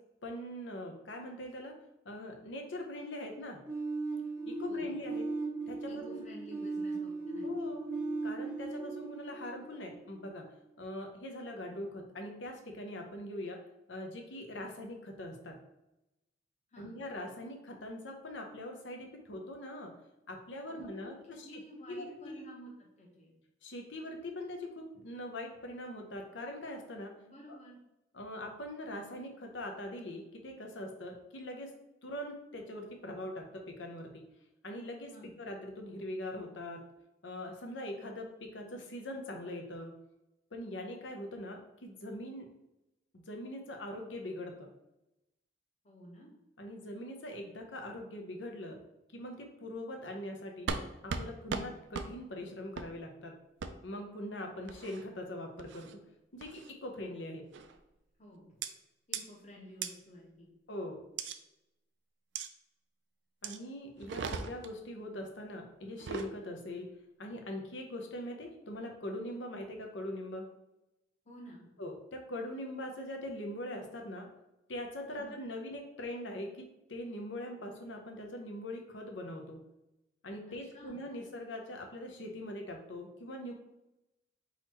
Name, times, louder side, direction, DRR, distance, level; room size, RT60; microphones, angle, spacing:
voice 1, 0.2-1.7 2.0-3.6 4.5-5.2 5.7-6.2 7.4-7.8 8.2-10.5 10.8-13.6 13.9-15.6 16.8-19.9 20.3-21.6 21.9-22.5 23.6-27.1 27.5-27.6 28.1-31.7 32.0-34.3 34.6-36.8 37.2-40.0 40.5-42.5 43.1-44.7 46.6-48.8 49.1-50.7 51.0-53.4 53.8-56.0 56.3-57.4 60.7-61.0 63.4-66.9 67.2-70.5 71.8-74.3 74.7-79.6 80.2-83.5, left 1 dB, 75° left, 3 dB, 0.9 m, -42 dB
sound 1, 3.7-10.4, right 2 dB, 10° left, 1.0 m, -37 dB
voice 2, 4.7-5.0 5.9-7.6 16.7-17.0 20.7-22.7 23.0-23.3 27.2-27.8 35.1-35.3 45.8-46.3 58.2-58.5 59.1-60.5 71.2-71.7 75.1-75.4 80.5-81.0, equal, 35° left, -2 dB, 1.1 m, -51 dB
sound 2, 50.7-50.8 51.1-51.2 51.5-51.6 51.9-52.1 52.7-52.9 53.6-53.7 54.7-55.0 55.6-55.9 56.4-56.7 57.5-57.8 58.6-58.7 59.1-59.2 59.8-59.9 61.2-61.4 62.3-62.5 63.4-63.6 64.0-64.7 65.9-66.3, right 5 dB, 70° right, 0.4 m, -37 dB
4.0 x 3.0 x 4.4 m, 0.93 s
head